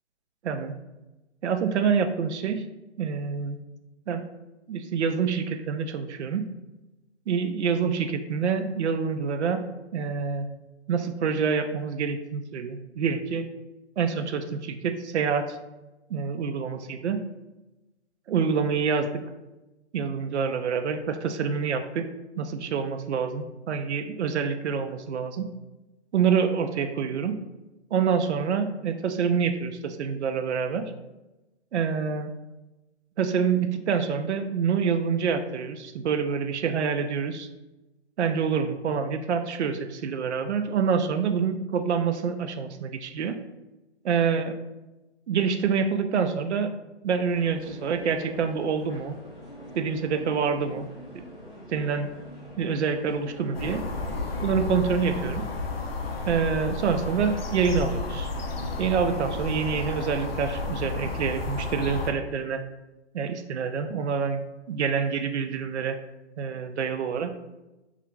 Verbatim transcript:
Evet. Ya, aslında temel yaptığımız şey, emm, ben, işte, yazılım şirketlerinde çalışıyorum. Bir yazılım şirketinde yazılımcılara, eee, nasıl projeler yapmamız gerektiğini söylüyorum. Diyelim ki en son çalıştığım şirket seyahat, eee, uygulamasıydı. Uygulamayı yazdık yazılımcılarla beraber. İlk başta tasarımını yaptık. Nasıl bir şey olması lazım? Hangi özellikleri olması lazım? Bunları ortaya koyuyorum. Ondan sonra, eee, tasarımını yapıyoruz tasarımcılarla beraber. Eee, tasarım bittikten sonra da bunu yazılımcıya aktarıyoruz. İşte, böyle böyle bir şey hayal ediyoruz. Sence olur mu falan diye tartışıyoruz hepsiyle beraber. Ondan sonra da bunun kodlanması aşamasına geçiliyor. Eee, geliştirme yapıldıktan sonra da ben ürün yöneticisi olarak gerçekten bu oldu mu? İstediğimiz hedefe vardı mı? İstenilen eee, özellikler oluştu mu diye bunların kontrolünü yapıyorum. Eee, sonrasında yayına alıyoruz. Yayına aldıktan sonra yeni yeni özellikler üzerine ekleyerek müşterilerin taleplerine, eee, istinaden onlardan gelen geri bildirimlere, eee, dayalı olarak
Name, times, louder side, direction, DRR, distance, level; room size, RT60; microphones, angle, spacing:
voice 1, 0.4-0.7 1.4-2.6 3.0-3.6 4.1-4.3 4.7-6.5 7.3-9.7 9.9-10.5 10.9-13.5 14.0-15.6 16.1-17.2 18.3-19.2 19.9-22.1 22.4-25.5 26.1-27.4 27.9-30.8 31.7-32.3 33.2-37.5 38.2-43.4 44.0-44.6 45.3-46.7 47.0-49.1 49.8-50.9 51.1-51.2 51.7-52.1 52.6-53.8 54.4-55.5 56.3-58.3 58.8-62.6 63.1-64.4 64.7-66.0 66.4-67.3, right 6 dB, 75° right, 8 dB, 0.5 m, -26 dB
sound 1, 47.3-54.6, equal, 15° left, 1.4 m, -45 dB
sound 2, 53.5-62.1, left 3 dB, 60° left, 0.6 m, -32 dB
3.4 x 2.4 x 3.0 m, 1.0 s
hypercardioid pair, 170°, 34 cm